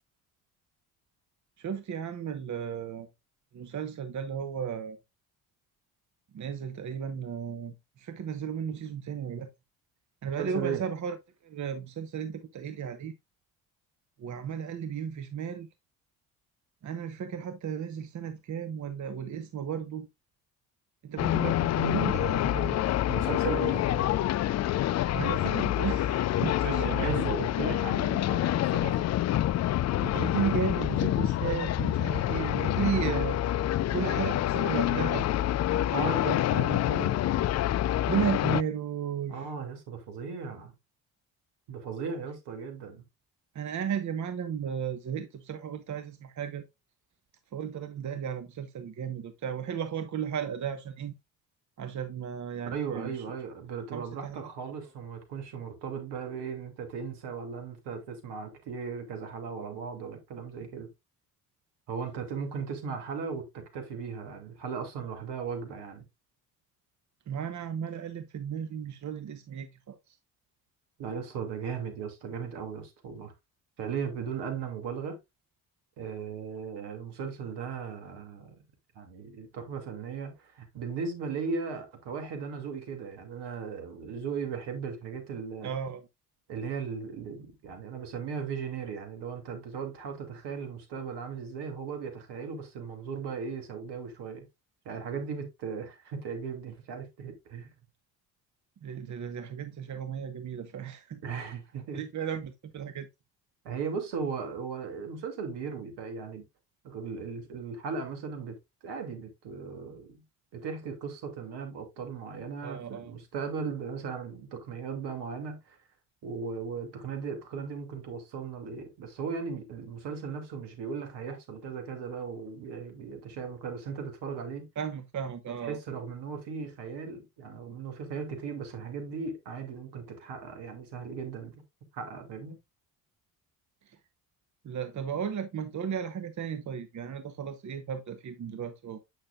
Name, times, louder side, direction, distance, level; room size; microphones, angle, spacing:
voice 1, 1.6-3.1 3.5-5.0 6.3-9.5 10.2-11.2 11.4-13.2 14.2-15.7 16.8-20.1 21.0-22.8 25.1-27.3 30.0-33.4 33.9-35.3 37.9-39.5 43.5-46.6 47.5-51.1 51.8-53.2 53.9-54.4 67.3-70.2 85.6-86.1 98.8-101.5 101.9-103.1 112.6-113.2 124.8-125.8 133.9-134.0 134.6-139.0, right 7 dB, 40° right, 1.0 m, -34 dB
voice 2, 10.4-10.8 23.1-24.0 26.7-29.2 35.9-37.1 39.3-40.7 41.7-43.0 52.7-60.9 61.9-66.0 71.0-73.3 73.8-75.2 76.0-78.6 79.0-85.8 86.5-94.4 94.8-97.7 101.2-102.0 103.6-106.4 106.8-108.6 108.8-110.2 110.5-115.8 116.2-124.7 125.6-131.5 131.9-132.6, right 5 dB, 70° right, 2.7 m, -37 dB
sound 1, 21.2-38.6, left 13 dB, 40° left, 0.5 m, -27 dB
8.7 x 6.2 x 2.4 m
hypercardioid pair, 50°, 43 cm